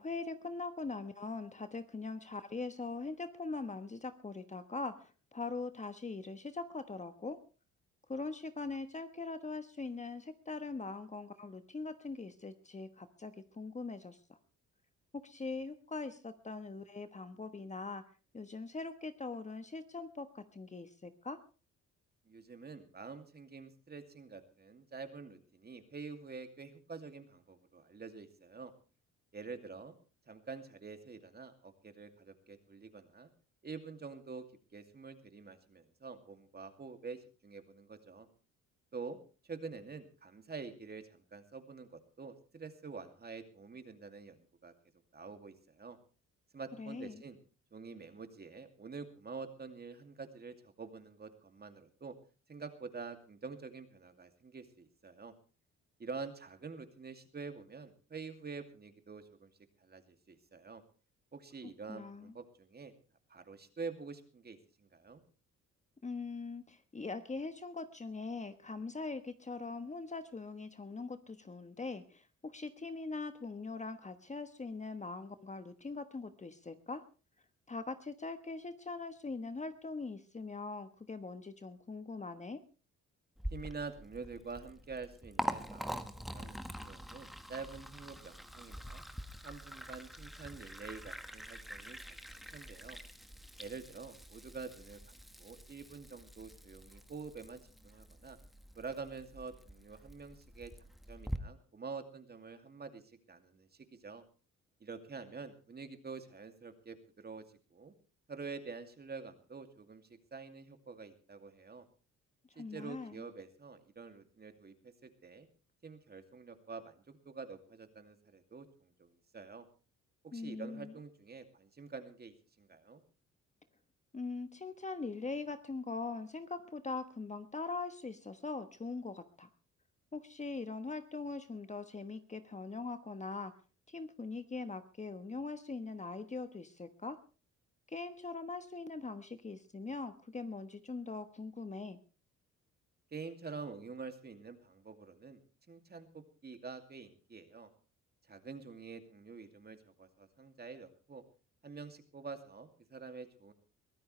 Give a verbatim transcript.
회의를 끝나고 나면 다들 그냥 자리에서 핸드폰만 만지작거리다가 바로 다시 일을 시작하더라고. 그런 시간에 짧게라도 할 수 있는 색다른 마음건강 루틴 같은 게 있을지 갑자기 궁금해졌어. 혹시 효과 있었던 의외의 방법이나 요즘 새롭게 떠오른 실천법 같은 게 있을까? 요즘은 마음챙김 스트레칭 같은 짧은 루틴이 회의 후에 꽤 효과적인 방법으로 알려져 있어요. 예를 들어, 잠깐 자리에서 일어나 어깨를 가볍게 돌리거나 일 분 정도 깊게 숨을 들이마시면서 몸과 호흡에 집중해 보는 거죠. 또, 최근에는 감사 일기를 잠깐 써보는 것도 스트레스 완화에 도움이 된다는 연구가 계속 나오고 있어요. 스마트폰 그래. 대신 종이 메모지에 오늘 고마웠던 일 한 가지를 적어보는 것 것만으로도 생각보다 긍정적인 변화가 생길 수 있어요. 이러한 작은 루틴을 시도해보면 회의 후의 분위기도 조금씩 달라질 수 있어요. 혹시 이러한 그렇구나. 방법 중에 바로 시도해보고 싶은 게 있으신가요? 음, 이야기해 준 것 중에 감사일기처럼 혼자 조용히 적는 것도 좋은데, 혹시 팀이나 동료랑 같이 할 수 있는 마음건강 루틴 같은 것도 있을까? 다 같이 짧게 실천할 수 있는 활동이 있으면 그게 뭔지 좀 궁금하네. 팀이나 동료들과 함께 할 수 있는 마음 건강 루틴으로는 짧은 행복 명상이나 삼 분간 칭찬 릴레이 같은 활동이 자주 추천돼요. 예를 들어 모두가 눈을 감고 일 분 정도 조용히 호흡에만 집중하거나 돌아가면서 동료 한 명씩의 장점이나 고마웠던 점을 한마디씩 나누는 식이죠. 이렇게 하면 분위기도 자연스럽게 부드러워지고 서로에 대한 신뢰감도 조금씩 쌓이는 효과가 있다고 해요. 실제로 정말. 기업에서 이런 루틴을 도입했을 때 팀 결속력과 만족도가 높아졌다는 사례도 종종 있어요. 혹시 이런 음. 활동 중에 관심 가는 게 있으신가요? 음, 칭찬 릴레이 같은 건 생각보다 금방 따라할 수 있어서 좋은 것 같아. 혹시 이런 활동을 좀 더 재미있게 변형하거나 팀 분위기에 맞게 응용할 수 있는 아이디어도 있을까? 게임처럼 할 수 있는 방식이 있으면 그게 뭔지 좀 더 궁금해. 게임처럼 응용할 수 있는 방법으로는 칭찬 뽑기가 꽤 인기예요. 작은 종이에 동료 이름을 적어서 상자에 넣고 한 명씩 뽑아서 그 사람의 좋은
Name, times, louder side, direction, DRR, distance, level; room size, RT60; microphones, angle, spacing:
voice 1, 0.0-7.4 8.1-14.2 15.2-18.0 18.3-21.4 46.8-47.2 61.9-62.3 66.0-77.0 77.7-82.6 112.6-113.2 120.3-120.9 124.1-129.5 130.1-133.5 133.9-137.2 137.9-142.0, left 3 dB, 25° left, 10 dB, 1.2 m, -42 dB
voice 2, 22.3-28.7 29.3-29.9 30.3-33.3 33.6-34.4 34.7-38.3 38.9-39.2 39.4-44.7 45.1-46.0 46.5-47.4 47.7-52.1 52.5-55.3 56.0-59.5 59.8-60.8 61.3-62.9 63.3-65.2 83.5-89.0 89.4-92.2 92.5-93.0 93.6-98.4 98.8-100.7 101.1-104.2 104.8-107.4 107.7-107.9 108.3-111.8 112.6-115.5 115.8-119.7 120.2-123.0 143.1-145.4 145.7-147.7 148.3-151.2 151.6-153.5, right 4 dB, 30° right, 7 dB, 2.5 m, -47 dB
Liquid, 83.4-101.4, equal, ahead, 1.5 m, -45 dB
23.0 x 15.0 x 3.3 m, 0.35 s
cardioid pair, 90°, 30 cm